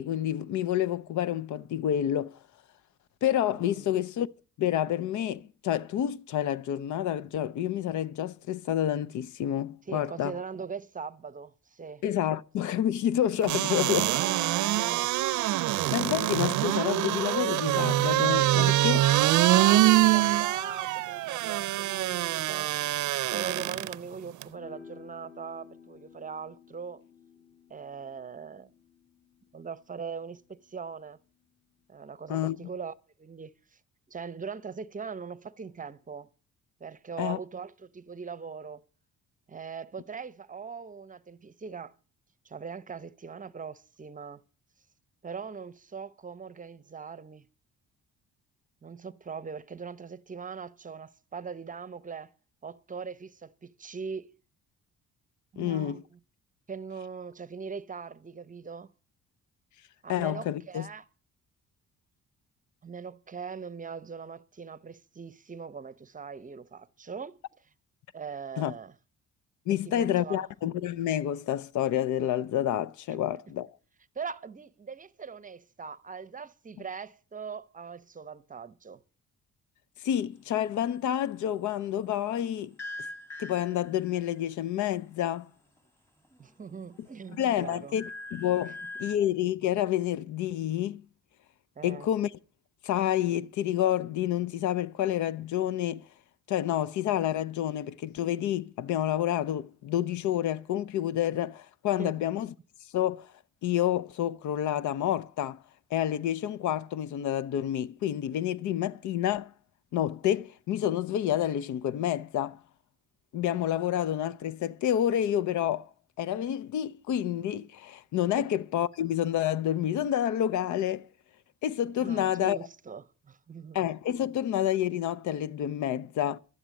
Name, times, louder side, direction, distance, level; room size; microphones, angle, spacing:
voice 1, 0.0-2.4 3.2-4.3 4.6-10.3 12.0-14.1 15.9-19.1 32.3-32.7 37.2-37.4 55.6-56.0 60.1-60.9 68.6-68.7 69.7-73.7 80.0-82.7 83.4-85.5 87.4-91.0 91.8-92.3 92.8-96.0 96.5-102.5 102.9-103.3 103.6-105.6 105.9-109.5 109.9-112.6 113.3-115.9 116.2-121.1 121.6-122.6 123.7-126.4, left 11 dB, 75° left, 0.6 m, -29 dB
voice 2, 3.6-3.9 9.9-12.0 13.8-15.2 19.5-22.7 23.3-27.0 27.7-28.7 29.5-31.2 31.9-32.9 33.2-33.6 34.1-36.3 36.8-38.8 39.5-41.9 42.4-44.4 45.2-47.5 48.8-52.3 52.6-54.3 55.5-56.2 56.7-58.9 60.0-61.0 62.8-67.4 68.1-68.9 69.8-70.5 74.1-79.0 86.4-88.0 88.7-88.8 91.8-92.1 102.0-102.1 118.4-118.5 122.0-123.8, right 5 dB, 25° right, 0.7 m, -40 dB
sound 1, 13.4-23.9 24.4-24.5, right 15 dB, 75° right, 0.6 m, -25 dB
sound 2, 24.5-31.0, left 5 dB, 35° left, 3.8 m, -54 dB
sound 3, 82.8-84.3 86.2-87.0 87.4-89.2, left 2 dB, 10° left, 2.2 m, -42 dB
12.0 x 8.7 x 8.2 m
cardioid pair, 90°, 30 cm